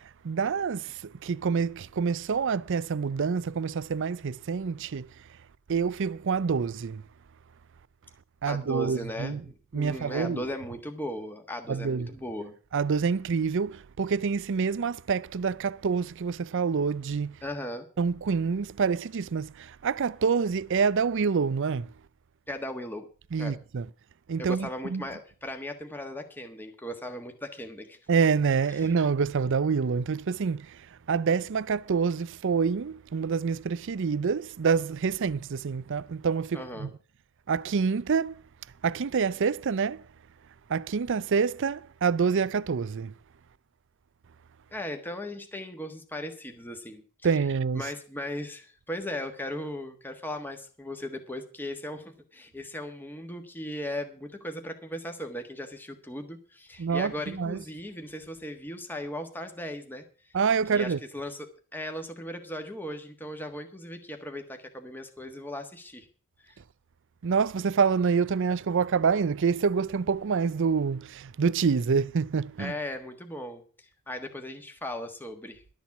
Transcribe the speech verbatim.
Das que, come, que começou a ter essa mudança, começou a ser mais recente, eu fico com a doze. A A doze, doze, né? minha Hum, é, a doze é favorita. muito boa. A A doze é muito doze. boa. A doze é incrível, porque tem esse mesmo aspecto da quatorze que você falou, de Aham. são queens parecidíssimas. A quatorze é a da Willow, não é? É a da Willow. É. Isso. Eu Então, gostava muito mais. Pra mim, é a temporada da Camden, porque eu gostava muito da Camden. é, né? Eu não, eu gostava da Willow. Então, tipo assim, a décima quatorze foi uma das minhas preferidas, das recentes, assim, tá? Então eu fico com Aham. a quinta, a quinta e a sexta, né? A quinta, a sexta, a doze e a quatorze. É, então a gente tem gostos parecidos, assim. Temos. Mas, mas, pois é, eu quero, quero falar mais com você depois, porque esse é um, esse é um mundo que é muita coisa pra conversação, né? Que a gente já assistiu tudo. E Nossa, agora, demais. inclusive, não sei se você viu, saiu All Stars dez, né? Ah, eu E quero acho que ver. esse lançou, é, lançou o primeiro episódio hoje, então eu já vou, inclusive, aqui aproveitar que acabei minhas coisas e vou lá assistir. Nossa, você falando aí, eu também acho que eu vou acabar indo, que esse eu gostei um pouco mais do, do teaser. É, muito bom. Aí depois a gente fala sobre.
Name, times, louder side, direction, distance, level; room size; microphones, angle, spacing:
voice 1, 0.0-5.1 5.7-7.0 8.4-9.4 9.7-10.5 11.7-12.1 12.7-17.4 18.0-21.9 23.3-23.9 24.3-25.1 28.1-36.9 37.5-38.4 38.8-40.0 40.7-43.1 47.2-47.8 56.8-57.6 60.3-61.0 67.2-72.7, right 5 dB, 60° right, 0.5 m, -27 dB
voice 2, 8.5-12.5 17.4-17.9 22.5-23.1 23.4-23.6 24.4-28.0 28.7-28.9 36.5-36.9 44.7-47.4 47.7-60.1 60.7-66.1 66.4-66.6 72.6-75.6, left 1 dB, 10° left, 1.5 m, -37 dB
12.5 x 7.2 x 7.1 m
head